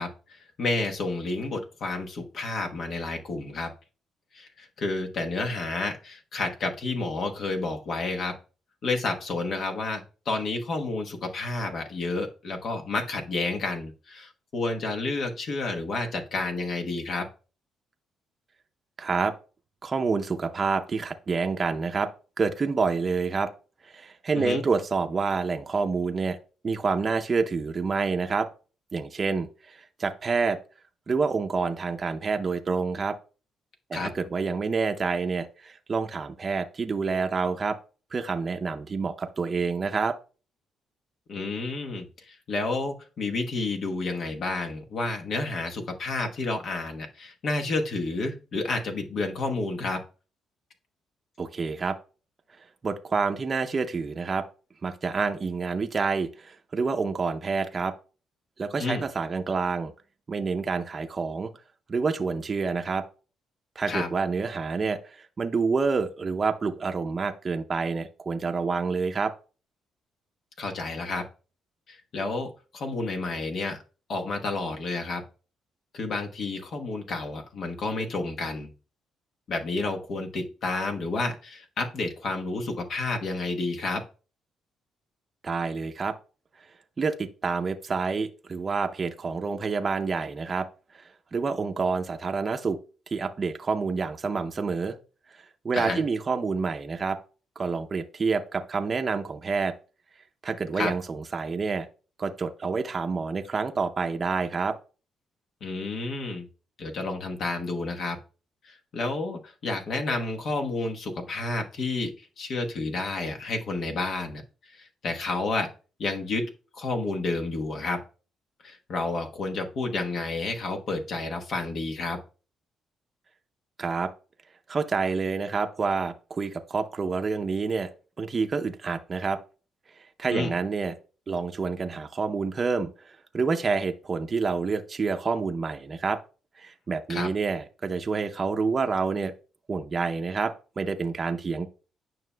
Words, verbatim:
ครับแม่ส่งลิงก์บทความสุภาพมาในไลน์กลุ่มครับคือแต่เนื้อหาขัดกับที่หมอเคยบอกไว้ครับเลยสับสนนะครับว่าตอนนี้ข้อมูลสุขภาพอะเยอะแล้วก็มักขัดแย้งกันควรจะเลือกเชื่อหรือว่าจัดการยังไงดีครับครับข้อมูลสุขภาพที่ขัดแย้งกันนะครับเกิดขึ้นบ่อยเลยครับให้อือฮึเน้นตรวจสอบว่าแหล่งข้อมูลเนี่ยมีความน่าเชื่อถือหรือไม่นะครับอย่างเช่นจากแพทย์หรือว่าองค์กรทางการแพทย์โดยตรงครับแต่ถ้าเกิดครับว่ายังไม่แน่ใจเนี่ยลองถามแพทย์ที่ดูแลเราครับเพื่อคำแนะนำที่เหมาะกับตัวเองนะครับ อืมแล้วมีวิธีดูยังไงบ้างว่าเนื้อหาสุขภาพที่เราอ่านน่ะน่าเชื่อถือหรืออาจจะบิดเบือนข้อมูลครับโอเคครับบทความที่น่าเชื่อถือนะครับมักจะอ้างอิงงานวิจัยหรือว่าองค์กรแพทย์ครับแล้วก็ใช้อืมภาษากลางๆไม่เน้นการขายของหรือว่าชวนเชื่อนะครับถ้าเกิดว่าครับ เนื้อหาเนี่ยมันดูเวอร์หรือว่าปลุกอารมณ์มากเกินไปเนี่ยควรจะระวังเลยครับ เข้าใจแล้วครับแล้วข้อมูลใหม่ๆเนี่ยออกมาตลอดเลยอะครับคือบางทีข้อมูลเก่าอะมันก็ไม่ตรงกันแบบนี้เราควรติดตามหรือว่าอัปเดตความรู้สุขภาพยังไงดีครับได้เลยครับเลือกติดตามเว็บไซต์หรือว่าเพจของโรงพยาบาลใหญ่นะครับหรือว่าองค์กรสาธารณสุขที่อัปเดตข้อมูลอย่างสม่ำเสมอเวลาอะฮะที่มีข้อมูลใหม่นะครับก็ลองเปรียบเทียบกับคำแนะนำของแพทย์ถ้าเกิดว่ายังสครับงสัยเนี่ยก็จดเอาไว้ถามหมอในครั้งต่อไปได้ครับ อืมเดี๋ยวจะลองทำตามดูนะครับแล้วอยากแนะนำข้อมูลสุขภาพที่เชื่อถือได้อะให้คนในบ้านน่ะแต่เขาอะยังยึดข้อมูลเดิมอยู่อะครับเราอะควรจะพูดยังไงให้เขาเปิดใจรับฟังดีครับครับเข้าใจเลยนะครับว่าคุยกับครอบครัวเรื่องนี้เนี่ยบางทีก็อึดอัดนะครับถ้าออืมย่างนั้นเนี่ยลองชวนกันหาข้อมูลเพิ่มหรือว่าแชร์เหตุผลที่เราเลือกเชื่อข้อมูลใหม่นะครับแบบนี้เนี่ยครับก็จะช่วยให้เขารู้ว่าเราเนี่ยห่วงใยนะครับไม่ได้เป็นการเถียง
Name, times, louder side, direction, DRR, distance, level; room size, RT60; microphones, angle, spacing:
voice 1, 0.0-3.7 4.3-8.3 8.8-17.3 24.3-24.6 33.9-34.1 41.3-50.0 58.8-59.0 63.9-64.1 70.6-71.3 71.9-73.8 74.1-75.2 75.9-78.7 79.5-84.0 95.7-96.0 100.7-100.9 105.6-106.5 106.8-108.2 108.6-114.4 114.7-115.7 116.0-118.0 118.6-122.2 130.3-130.6 137.1-137.3, left 3 dB, 60° left, 3 dB, 1.2 m, -30 dB
voice 2, 19.0-19.3 19.8-22.1 22.4-23.5 23.9-26.4 26.6-28.5 28.9-30.6 31.1-33.1 33.9-37.8 38.1-40.1 51.4-52.0 52.8-54.4 54.8-57.9 58.6-59.9 60.3-61.5 61.9-63.0 63.8-69.3 85.4-86.1 87.0-90.7 90.9-91.0 91.3-92.8 93.1-95.0 95.6-97.2 97.6-99.7 100.4-101.9 102.2-104.8 123.8-124.1 124.7-127.9 128.2-129.4 130.2-130.9 131.3-136.2 136.6-139.3 139.7-141.7, right 4 dB, 35° right, 6 dB, 0.6 m, -28 dB
9.3 x 5.8 x 2.2 m, 0.36 s
cardioid pair, 90°, 0 cm